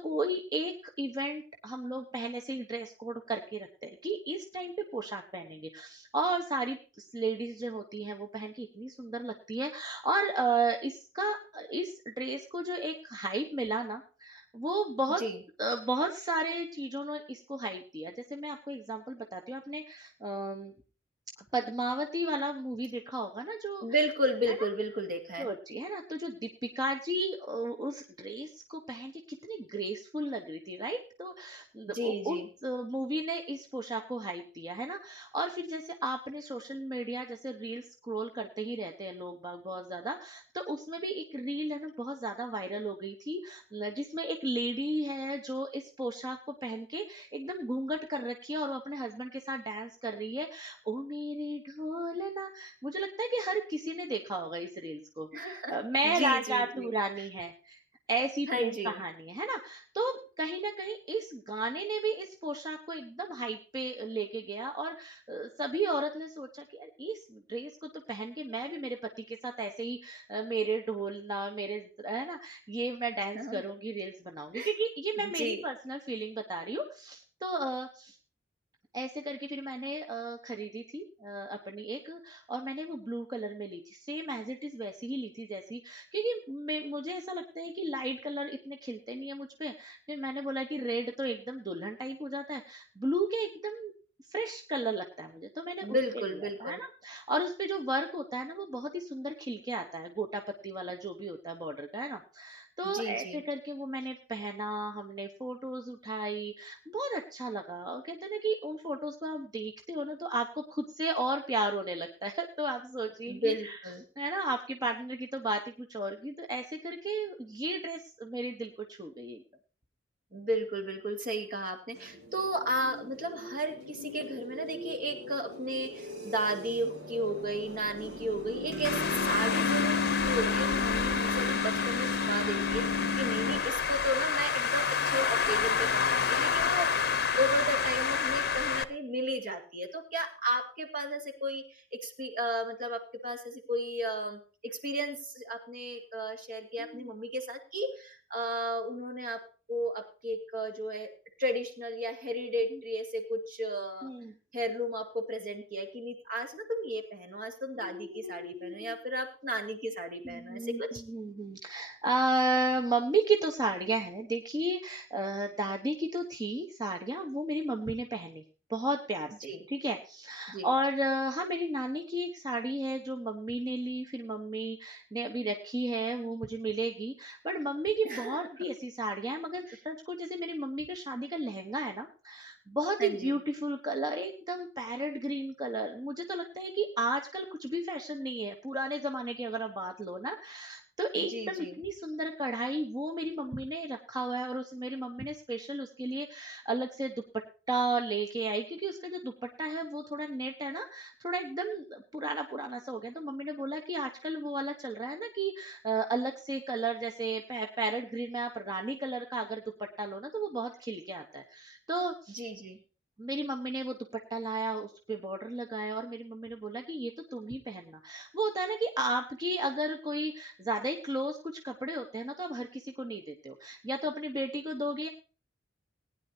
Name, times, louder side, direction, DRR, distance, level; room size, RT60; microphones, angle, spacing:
voice 1, 0.0-15.2 15.6-20.7 21.5-23.9 24.5-24.7 25.4-57.8 58.1-78.2 78.9-93.9 94.3-96.0 96.6-113.8 114.2-119.4 130.7-131.1 146.9-147.1 154.0-154.3 157.8-159.0 160.2-168.4 168.7-197.4 197.7-212.4 213.2-225.1, right 2 dB, 20° right, 3 dB, 1.0 m, -34 dB
voice 2, 23.8-25.5 31.9-32.5 55.3-55.8 56.0-56.9 58.5-59.0 73.3-73.6 74.5-74.7 75.2-75.6 95.8-96.8 102.8-103.4 113.3-114.0 120.3-137.1 137.3-149.4 149.7-151.1 151.4-154.1 154.5-161.0 169.4-169.6 170.5-170.7 178.0-178.4 179.6-179.8 183.0-183.3 191.2-191.7 212.3-212.8, equal, 50° right, 5 dB, 2.3 m, -34 dB
Fan on timer bathroom, 122.0-133.6, left 3 dB, 70° right, 3.1 m, -35 dB
Traffic noise roadway noise, 128.8-138.8, left 6 dB, 55° left, 0.7 m, -29 dB
19.0 x 10.0 x 2.8 m, 0.35 s
head